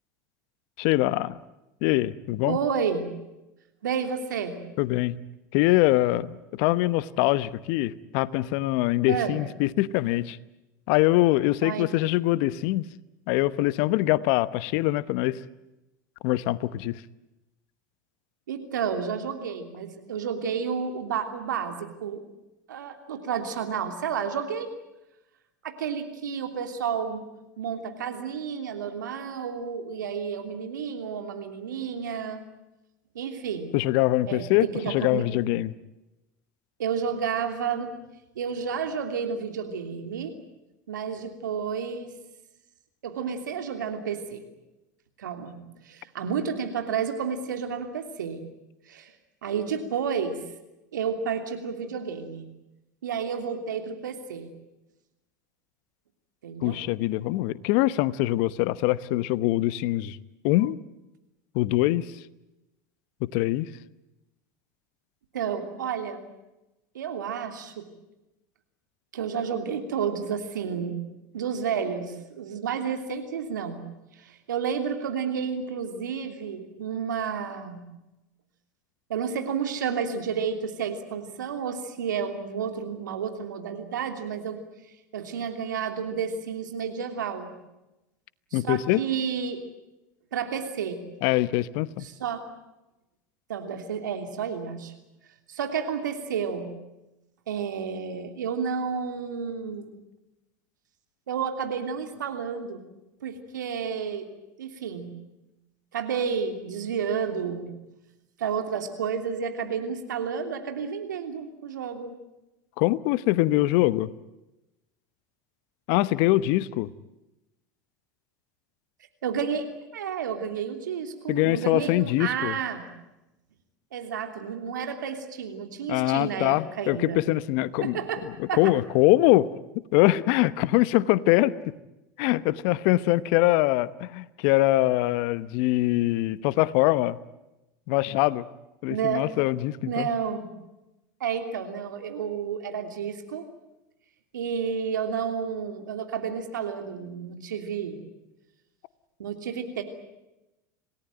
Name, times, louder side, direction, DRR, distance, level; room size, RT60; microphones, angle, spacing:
voice 1, 0.8-1.4 1.8-2.6 4.8-5.2 5.5-10.4 10.9-12.9 13.3-15.4 16.2-17.0 33.7-35.7 56.6-60.2 60.4-60.8 61.5-62.1 63.2-63.7 88.5-89.0 91.2-92.1 112.8-114.1 115.9-116.9 121.3-122.6 125.9-128.0 128.4-129.5 129.9-131.7 132.2-137.2 137.9-138.5 138.8-140.1, left 17 dB, 60° left, 17 dB, 1.0 m, -23 dB
voice 2, 2.5-3.1 3.8-4.6 9.1-9.4 11.6-11.9 18.5-22.2 22.7-24.7 25.6-27.3 27.6-32.4 33.1-33.7 34.3-35.3 36.8-37.9 38.3-40.3 40.9-42.1 43.0-44.4 45.2-45.6 45.8-48.4 48.9-49.1 49.4-50.4 50.9-52.4 53.0-54.5 56.4-56.8 65.3-66.2 66.9-67.9 69.1-71.0 71.3-73.8 74.2-77.8 79.1-84.6 85.1-87.5 88.5-89.6 90.3-91.0 92.0-92.4 93.5-94.9 95.5-96.7 97.5-100.0 101.3-102.8 103.2-104.3 104.6-105.2 105.9-107.7 108.4-112.2 119.2-119.7 119.9-122.9 123.9-127.2 127.8-128.2 128.5-128.6 138.9-139.2 139.9-140.5 141.2-143.4 144.3-148.0 149.2-149.8, right 7 dB, 80° right, 6 dB, 3.0 m, -31 dB
27.5 x 18.0 x 9.1 m, 0.97 s
hypercardioid pair, 80°, 10 cm